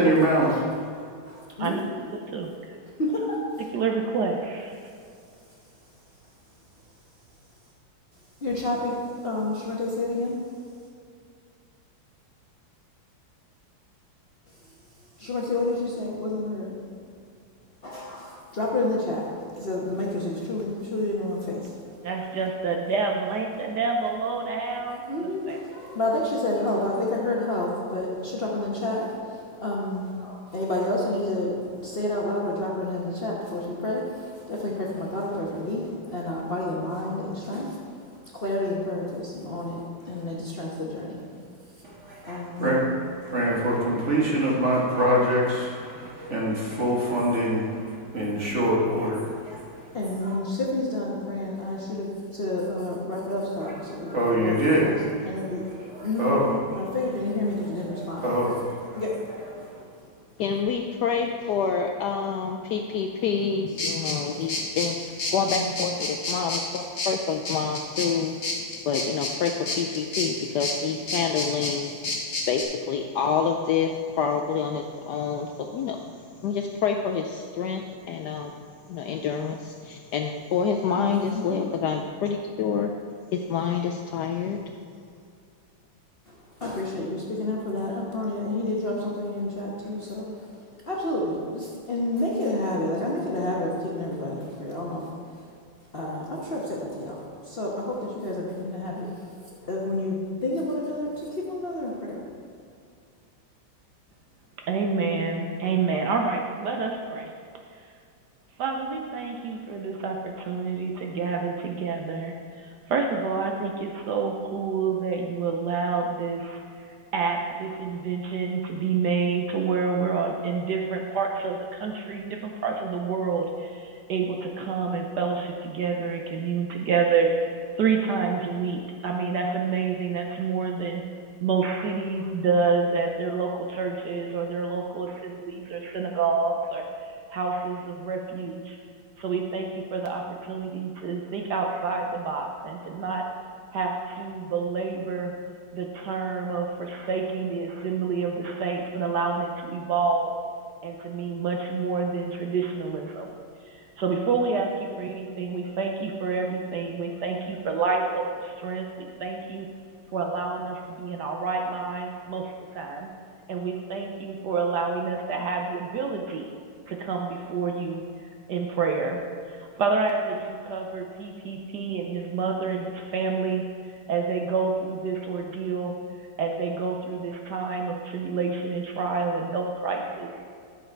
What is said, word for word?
Your mouth. I think you ever play. You're chopping, um, should I say it again? Should I say what did you say? Wasn't heard. Drop it in the chat. It says the matrix is truly, truly in my face. That's just the devil. Ain't the devil low down? Mm-hmm. But I think she said health. I think I heard health, but she dropped it in the chat. Um, anybody else who needs to say it out loud or drop it in the chat before she pray? Definitely pray for my daughter, pray for me, and uh, body and mind and strength, clarity and purpose on it, and then the strength of the journey. Um, pray, praying for completion of my projects and full funding in short order. And when Tiffany's done praying, I asked you to uh, wrap it up, Scott. So oh, you did? And, mm-hmm. Oh. I figured you didn't hear me because you didn't respond. Oh. Yeah. Can we pray for um, P P P? You know, he's been going back and forth with his mom. Pray for his mom too, but you know, pray for P P P because he's handling basically all of this probably on his own. So you know, we just pray for his strength and um, you know, endurance, and for his mind as well, because I'm pretty sure his mind is tired. I appreciate you speaking up for that. I'm probably, he did drop something in the chat too, so absolutely. Just, and make it a habit. Like I'm making it a habit of keeping everybody in here. I don't know. Uh, I'm sure I've said that to y'all. So I hope that you guys are making it a habit. Uh, when you think of one another, just keep one another in prayer. Amen. Amen. All right, let us pray. Father, we thank you for this opportunity to gather together. First of all, I think it's so cool that you allowed this act, this invention to be made to where we're on, in different parts of the country, different parts of the world, able to come and fellowship together and commune together three times a week. I mean, that's amazing. That's more than most cities does at their local churches or their local assemblies or synagogues or houses of refuge. So we thank you for the opportunity to think outside the box and to not have to belabor the term of forsaking the assembly of the saints and allowing it to evolve and to mean much more than traditionalism. So before we ask you for anything, we thank you for everything. We thank you for life, for strength. We thank you for allowing us to be in our right minds most of the time. And we thank you for allowing us to have the ability to come before you in prayer. Father, I ask that you cover P P P and his mother and his family as they go through this ordeal, as they go through this time of tribulation and trial and health crisis.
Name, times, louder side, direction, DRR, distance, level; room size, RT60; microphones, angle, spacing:
voice 1, 0.0-0.9 41.8-50.4 53.6-55.3 55.7-56.6 57.6-59.0 59.6-59.8, right 1 dB, 40° right, -4 dB, 1.8 m, -25 dB
voice 2, 0.9-2.0 2.9-3.6 8.4-10.4 15.2-16.8 17.8-22.0 25.1-41.2 42.2-43.0 49.9-54.9 55.2-55.7 56.0-56.4 56.7-58.2 58.9-59.2 59.5-60.0 64.4-64.5 65.4-65.7 80.9-81.7 86.3-90.5 90.9-95.5 95.9-102.3, left 2 dB, 35° left, -4 dB, 1.0 m, -30 dB
voice 3, 2.1-2.5 3.7-4.7 22.0-25.6 104.7-107.3 108.6-116.6 117.1-127.3 127.8-131.0 131.4-138.8 139.2-143.2 143.7-145.3 145.7-150.3 150.8-153.4 153.6-159.7 160.1-163.1 163.5-166.5 166.9-168.0 168.5-169.2 169.6-180.3, right 5 dB, 65° right, 2 dB, 1.2 m, -28 dB
voice 4, 60.4-68.4 68.8-71.9 72.5-73.9 74.2-76.0 76.4-82.9 83.3-84.6, left 6 dB, 75° left, 3 dB, 1.0 m, -27 dB
sound 1, 63.8-72.6, left 2 dB, 55° left, 1.9 m, -31 dB
10.5 x 6.5 x 4.5 m, 2.3 s
omnidirectional pair, 2.2 m